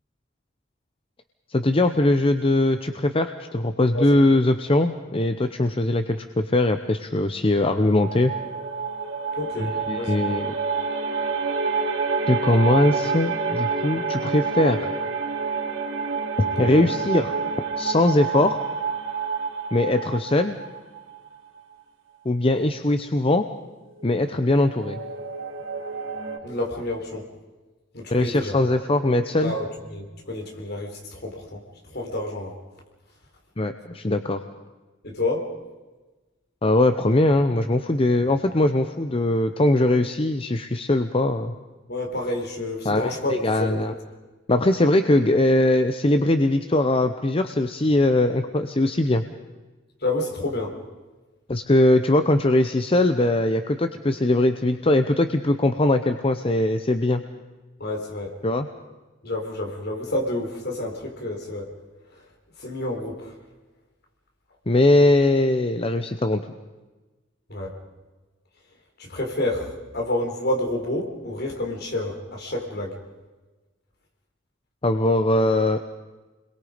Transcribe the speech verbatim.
Ça te dit, on fait le jeu de tu préfères? Je te propose Vas-y. deux options et toi, tu me choisis laquelle tu préfères et après, tu veux aussi euh, argumenter. Ok, vas-y. Et je commence. Du coup, tu préfères réussir sans effort, mais être seul, ou bien échouer souvent, mais être bien entouré? La première option. Tu connais Réussir déjà. sans effort, mais être seul? Ah, ouais, tu connais, tu connais, tu connais la réussite, c'est trop important. J'ai trop envie d'argent là. Ouais, je suis d'accord. Et toi? Ah ouais, premier, hein. Moi, je m'en fous des. En fait, moi, je m'en fous de tant que je réussis, si je suis seul ou pas. Ouais, pareil, je, ça me Ça dérange m'est pas d'être seul en égal. fait. Mais après, c'est vrai que euh, célébrer des victoires à plusieurs, c'est aussi, euh, incro- c'est aussi bien. J'avoue, c'est trop bien. Parce que tu vois, quand tu réussis seul, ben, il y a que toi qui peux célébrer tes victoires, il y a que toi qui peux comprendre à quel point c'est c'est bien. Ouais, c'est vrai. Tu vois? J'avoue, j'avoue, j'avoue, ça de ouf. Ça, c'est un truc, euh, c'est vrai. C'est mieux en groupe. Mais la réussite avant tout. Ouais. Tu préfères avoir une voix de robot ou rire comme une chèvre à chaque blague? Avoir, euh,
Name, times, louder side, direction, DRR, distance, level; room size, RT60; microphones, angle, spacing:
voice 1, 1.5-8.3 9.6-10.5 12.3-14.9 16.6-17.4 17.8-18.6 19.7-20.6 22.2-23.4 24.0-25.0 28.1-29.5 33.6-34.4 36.6-41.5 42.8-43.9 44.5-49.2 51.5-57.2 58.4-58.7 64.7-66.4 74.8-75.8, left 1 dB, 30° left, 8 dB, 0.8 m, -21 dB
sound 1, 8.0-21.2 23.9-26.4, right 5 dB, 75° right, 3.5 m, -28 dB
voice 2, 9.4-10.4 16.6-16.8 26.4-27.3 27.9-28.5 29.4-31.6 31.9-32.5 35.0-35.5 41.9-43.9 50.0-50.7 57.8-58.3 59.2-61.7 62.6-63.2 67.5-67.7 69.1-73.0, left 1 dB, 55° left, 1 dB, 4.1 m, -29 dB
30.0 x 22.0 x 5.2 m, 1.2 s
head